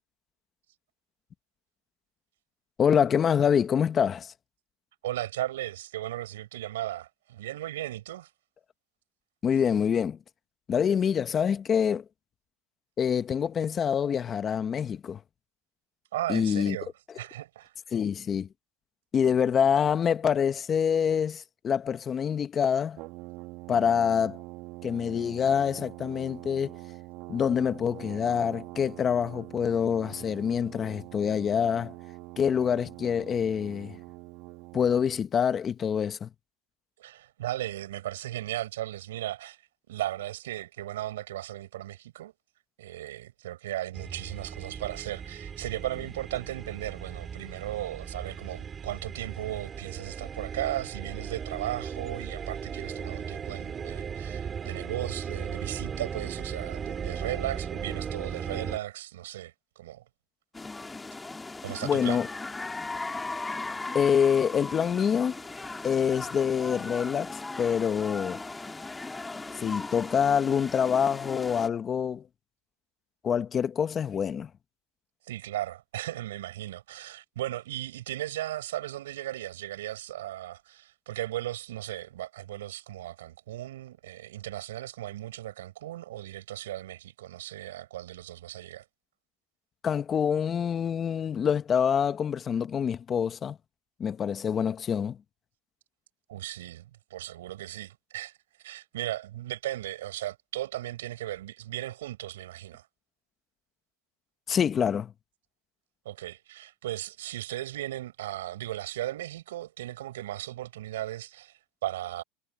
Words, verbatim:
Hola, ¿qué más, David? ¿Cómo estás? Hola Charles, qué bueno recibir tu llamada. Bien, muy bien. ¿Y tú? Muy bien, muy bien. David, mira, ¿sabes qué? Eh, tengo pensado viajar a México Ah, ¿en y serio? sí, sí. Y de verdad me pareces la persona indicada para que me diga exactamente dónde me puedo quedar, qué trabajo puedo hacer mientras estoy allá, qué lugares quie- eh, puedo visitar y todo eso. Dale, me parece genial, Charles. Mira, la verdad es que qué buena onda que vas a venir para México. Eh, creo que hay muchísimas cosas para hacer. Sería para mí importante entender, bueno, primero saber como cuánto tiempo piensas estar por acá, si vienes de trabajo y aparte quieres tomar un tiempo de, de- de negocio, de, de visita, pues, o sea, de, de relax, o vienes todo de relax, no sé, cómo, cómo está tu plan. Bueno, Eh, el plan mío es de relax, pero si toca algún trabajo, algo, cualquier cosa es bueno. Sí, claro, me imagino. Bueno, y, y tienes ya, ¿sabes dónde llegarías? Llegarías a, porque hay vuelos, no sé, va- hay vuelos como a Cancún, eh, internacionales como hay muchos a Cancún o directo a Ciudad de México, no sé a cuál de los dos vas a llegar. Cancún lo estaba conversando con mi esposa, me parece buena opción. Uy, sí, por seguro que sí. Mira, depende, o sea, todo también tiene que ver, vi- vienen juntos, me imagino. Sí, claro. Ok, pues si ustedes vienen a, digo, la Ciudad de México tiene como que más oportunidades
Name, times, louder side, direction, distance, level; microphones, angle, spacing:
voice 1, 2.8-4.3 9.4-10.2 10.7-12.0 13.0-15.2 16.3-16.8 17.9-18.5 19.1-23.0 23.7-24.4 24.8-26.7 27.3-31.9 32.4-34.0 34.7-36.3 61.8-62.3 63.9-65.4 65.8-68.4 69.6-72.2 73.2-74.5 89.8-93.6 94.0-95.2 104.5-105.1, left 7 dB, 25° left, 1.2 m, -26 dB
voice 2, 5.0-8.3 16.1-17.7 37.0-39.6 39.9-42.3 42.8-60.0 61.6-62.2 75.2-88.8 96.3-102.9 106.0-112.2, right 14 dB, 90° right, 5.0 m, -36 dB
Brass instrument, 23.0-35.2, right 20 dB, 55° right, 1.5 m, -44 dB
sound 1, 43.9-58.8, right 7 dB, 25° right, 3.2 m, -37 dB
sound 2, 60.5-71.7, left 3 dB, 10° left, 2.8 m, -38 dB
supercardioid pair, 125°, 0 cm